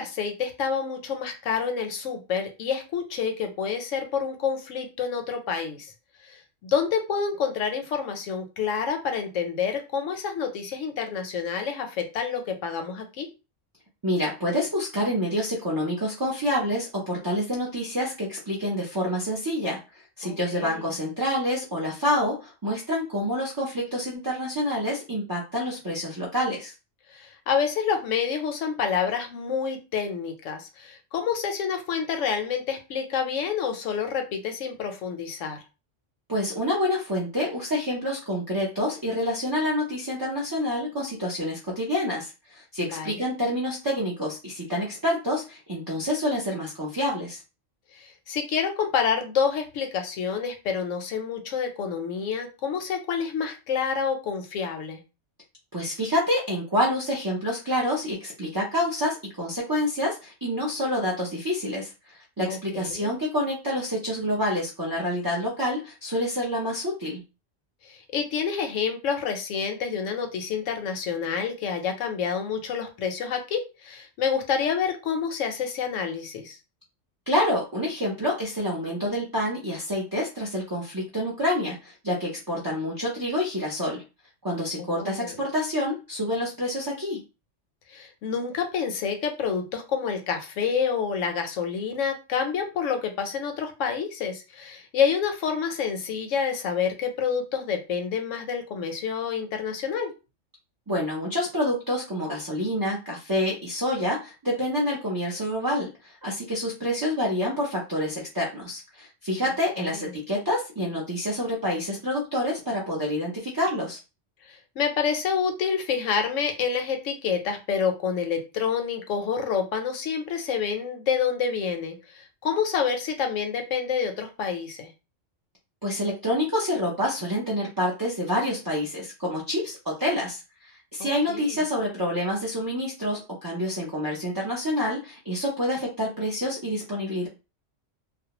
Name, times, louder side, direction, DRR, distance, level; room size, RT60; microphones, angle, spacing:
voice 1, 0.0-5.9 6.3-13.3 20.2-20.9 27.1-35.6 42.8-43.3 47.9-55.0 62.5-63.1 67.8-76.6 84.8-85.4 87.9-100.1 109.8-110.2 114.8-124.9 131.0-131.6, left 6 dB, 85° left, 5 dB, 1.0 m, -28 dB
voice 2, 14.0-19.8 20.2-26.7 36.3-47.4 55.7-61.9 62.4-67.2 77.3-84.0 84.4-87.2 100.9-114.0 125.8-137.3, left 1 dB, 30° right, -6 dB, 0.4 m, -27 dB
2.4 x 2.2 x 2.8 m, 0.29 s
omnidirectional pair, 1.3 m